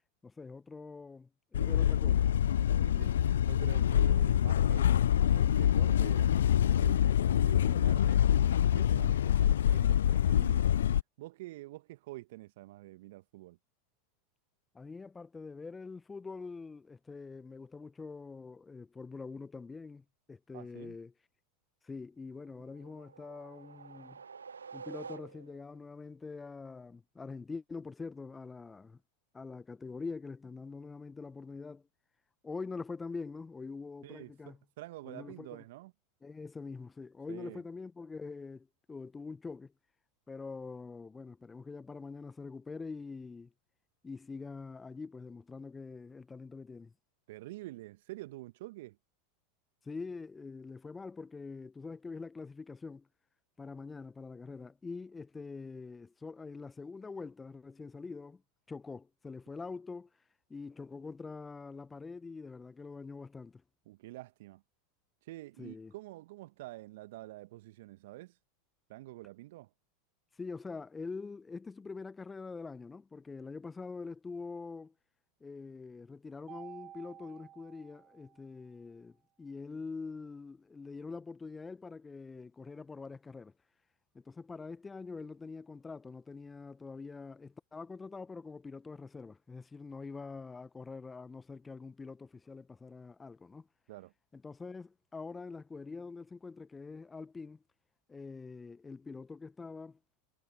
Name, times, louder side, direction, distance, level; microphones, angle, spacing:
voice 1, 0.2-2.3 14.7-21.1 21.8-24.2 24.7-29.0 29.3-31.9 32.4-34.6 35.0-35.6 36.2-39.7 40.3-43.5 44.0-46.9 49.8-53.1 53.6-58.4 58.7-60.1 60.5-63.6 65.6-65.9 70.4-74.9 75.4-83.5 84.1-93.7 94.3-97.6 98.1-100.2, left 4 dB, 15° left, 1.2 m, -44 dB
sound 1, 1.5-11.0, left 10 dB, 70° left, 0.3 m, -26 dB
voice 2, 2.8-6.4 6.6-8.3 8.7-10.7 11.2-13.6 20.5-21.0 34.0-35.9 37.3-37.6 47.3-49.0 63.9-64.6 65.2-68.3 68.9-69.7 93.9-94.1, right 18 dB, 60° right, 1.4 m, -47 dB
sound 2, 22.5-25.8, right 5 dB, 80° right, 0.5 m, -48 dB
Mallet percussion, 76.5-78.7, right 12 dB, 35° right, 3.9 m, -52 dB
figure-of-eight pair, 85°, 0 cm